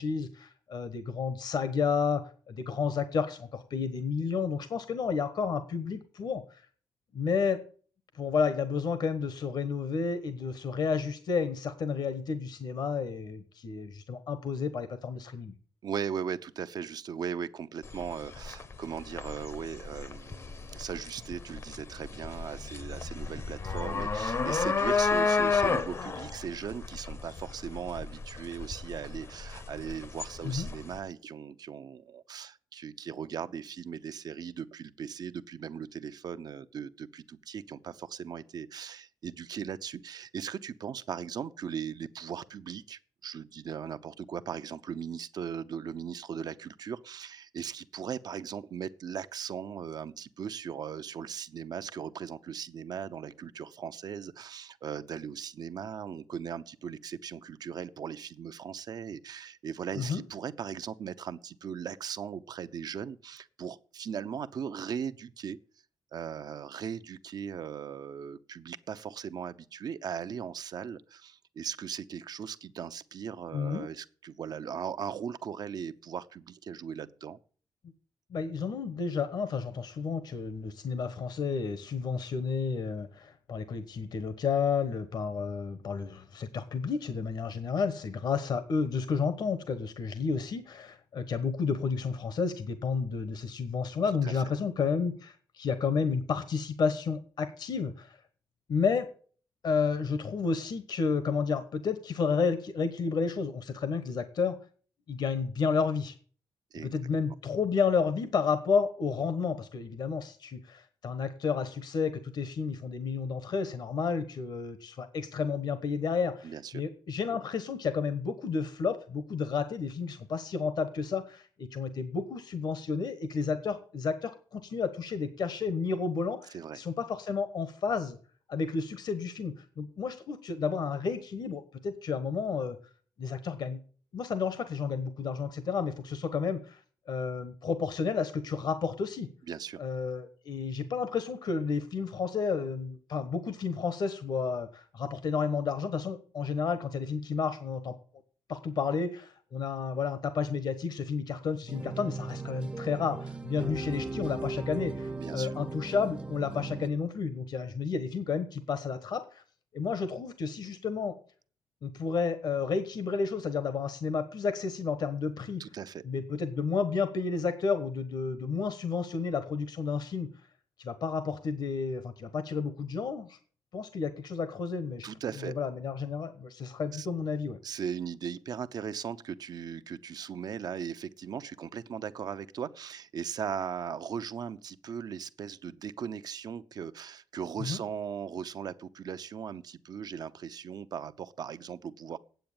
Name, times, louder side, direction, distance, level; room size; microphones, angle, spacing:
voice 1, 0.0-6.6 7.1-7.6 8.1-15.5 30.4-30.7 60.0-60.2 73.5-73.9 78.3-98.2 98.7-99.1 99.6-104.6 105.1-106.1 106.8-128.2 128.5-132.8 133.2-133.8 134.1-136.8 137.1-139.3 139.8-148.0 148.5-159.4 159.7-161.1 161.8-165.6 166.0-170.3 170.8-173.4 173.7-175.1 175.4-177.6 187.6-187.8, left 5 dB, 65° left, 1.2 m, -31 dB
voice 2, 15.8-65.6 66.1-77.4 94.2-94.4 106.7-106.9 116.4-116.8 126.5-126.8 139.5-139.8 155.2-155.6 165.6-166.0 175.0-175.6 176.9-177.1 177.6-192.2, right 7 dB, 60° right, 0.7 m, -38 dB
sound 1, 17.8-31.0, left 4 dB, 35° left, 0.8 m, -32 dB
sound 2, 151.7-156.9, right 3 dB, 15° right, 0.6 m, -37 dB
9.1 x 7.9 x 8.9 m
cardioid pair, 115°, 8 cm